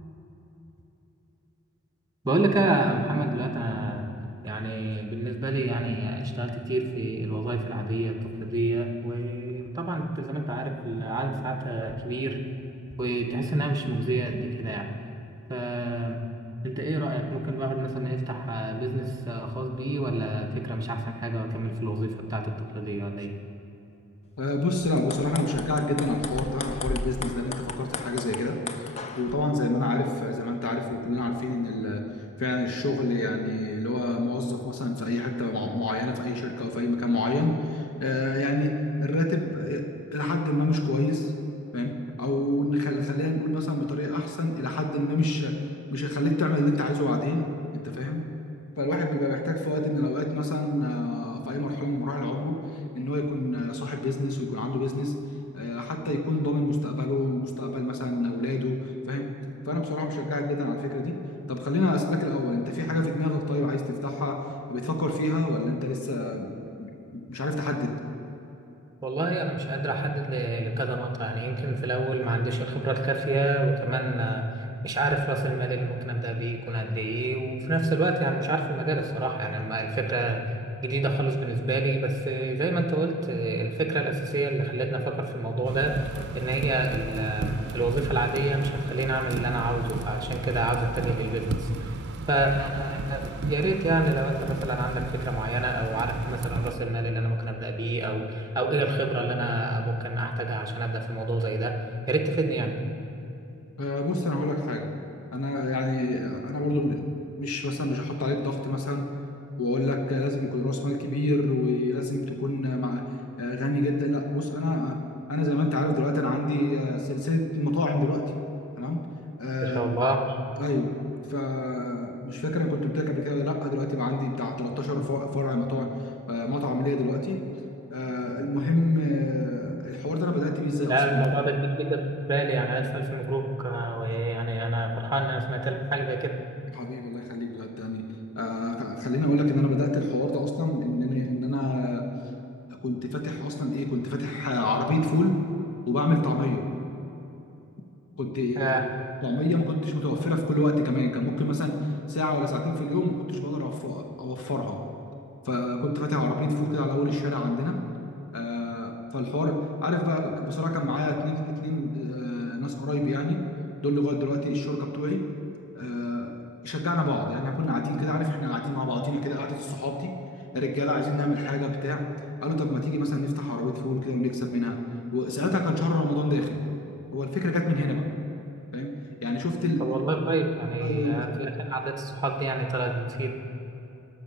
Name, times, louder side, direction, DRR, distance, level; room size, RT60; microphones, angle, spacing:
voice 1, 2.2-4.1 4.4-8.1 8.4-12.4 13.0-14.9 15.5-16.2 16.6-23.3 69.0-80.4 80.8-86.0 86.3-92.0 92.3-101.8 102.1-102.7 119.6-120.4 130.9-136.3 148.6-148.9 179.8-183.3, right 2 dB, 15° right, 4 dB, 0.8 m, -28 dB
voice 2, 24.4-32.0 32.4-38.7 39.0-39.8 40.1-41.3 41.7-41.9 42.2-45.5 45.9-47.5 47.7-48.2 48.8-52.6 52.9-55.1 55.5-58.8 59.1-59.3 59.6-61.2 61.5-64.4 64.7-66.5 66.8-67.9 103.8-104.9 105.3-107.0 107.4-109.1 109.6-113.0 113.4-115.0 115.3-118.4 118.8-119.0 119.4-120.0 120.6-120.9 121.3-125.9 126.3-127.4 127.9-131.2 136.8-138.1 138.4-142.0 142.8-145.4 145.9-146.6 148.2-148.7 149.2-151.7 152.1-154.8 155.4-157.8 158.3-159.6 159.8-163.4 163.8-165.2 165.7-166.4 166.6-170.2 170.5-172.0 172.4-174.8 175.1-176.6 177.1-178.0 178.7-178.9 179.2-179.8 180.8-181.5, left 2 dB, 85° left, 4 dB, 0.8 m, -27 dB
sound 1, 24.8-29.3, left 3 dB, 30° left, 0.4 m, -35 dB
sound 2, 85.7-96.7, right 3 dB, 55° right, 0.5 m, -34 dB
12.0 x 6.0 x 6.5 m, 2.9 s
head